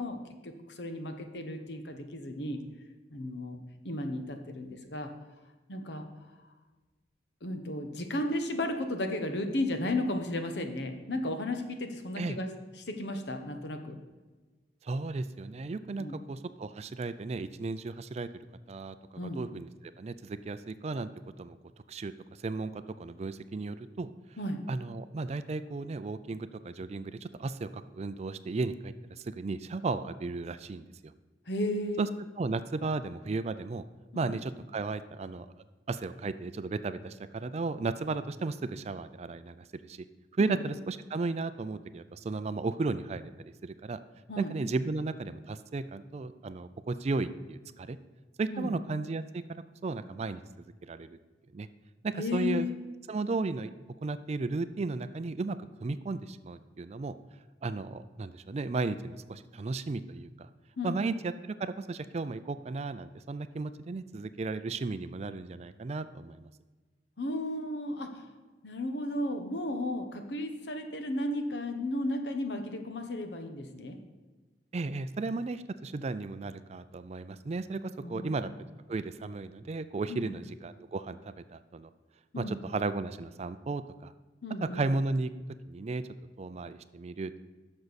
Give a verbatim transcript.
結局それに負けてルーティン化できずにあの今に至ってるんですが、なんか、うんと、時間で縛ることだけがルーティンじゃないのかもしれませんね。なんかお話聞いててそんな気がええ。してきました。なんとなく。そうですよね。よくなんかこう外を走られてね、一年中走られてる方とかがどういう風うん。にすればね、続きやすいかなんてこともこう特集とか専門家とかの分析によると、はい。あの、ま、大体こうね、ウォーキングとかジョギングでちょっと汗をかく運動をして家に帰ったらすぐにシャワーを浴びるらしいんですよ。へそうするえ。と夏場でも冬場でも、まあね、ちょっと乾いたあの、汗をかいてちょっとベタベタした体を夏場だとしてもすぐシャワーで洗い流せるし、冬だったら少し寒いなと思う時だとそのままお風呂に入れたりするから、なんかね、はい。自分の中でも達成感とあの、心地よいっていう疲れ、そういったものをうん。感じやすいからこそ、なんか毎日続けられるっていうね。なんかへそういういえ。つも通りの行っているルーティンの中にうまく組み込んでしまうっていうのも、あの、なんでしょうね、毎日の少し楽しみというか、まあ、毎うん。日やってるからこそ、じゃあ今日も行こうかななんて、そんな気持ちでね、続けられる趣味にもなるんじゃないかなと思います。ああ、あ、なるほど。もう確立されてる何かの中に紛れ込ませればいいんですね。ええええ、それもね、一つ手段にもなるかと思いますね。それこそこう、今だったらちょっと冬で寒いので、こうお昼の時間のご飯食べた後の、ま、ちょっとうん。腹ごなしの散歩とか、あとは買いうん。物に行く時にね、ちょっと遠回りしてみる。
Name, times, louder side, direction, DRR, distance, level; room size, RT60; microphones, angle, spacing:
voice 1, 0.0-2.6 3.1-3.6 3.8-5.1 5.7-6.1 7.4-12.5 12.8-14.0 16.0-16.2 19.2-19.4 24.4-24.6 31.5-32.0 34.1-34.3 40.4-40.6 44.3-44.5 48.5-48.7 52.1-52.8 60.8-61.0 67.2-68.3 68.6-74.0 78.0-78.4 80.1-80.3 82.3-82.6 84.4-84.8, left 1 dB, 75° left, 6 dB, 1.0 m, -34 dB
voice 2, 14.8-18.3 18.7-19.7 20.0-21.1 21.4-21.6 21.9-22.1 22.4-24.1 24.7-30.9 32.0-32.1 32.4-33.8 34.2-35.5 35.9-40.0 40.4-43.2 43.6-44.0 44.4-48.0 48.4-49.4 49.8-50.4 50.8-51.2 51.5-51.7 52.0-52.7 53.1-53.7 54.0-57.1 57.6-60.5 60.8-66.5 74.7-78.5 78.9-81.9 82.4-84.1 84.6-85.3 85.7-86.1 86.4-87.3, right 3 dB, 35° right, 13 dB, 0.4 m, -34 dB
11.5 x 6.5 x 4.1 m, 1.3 s
head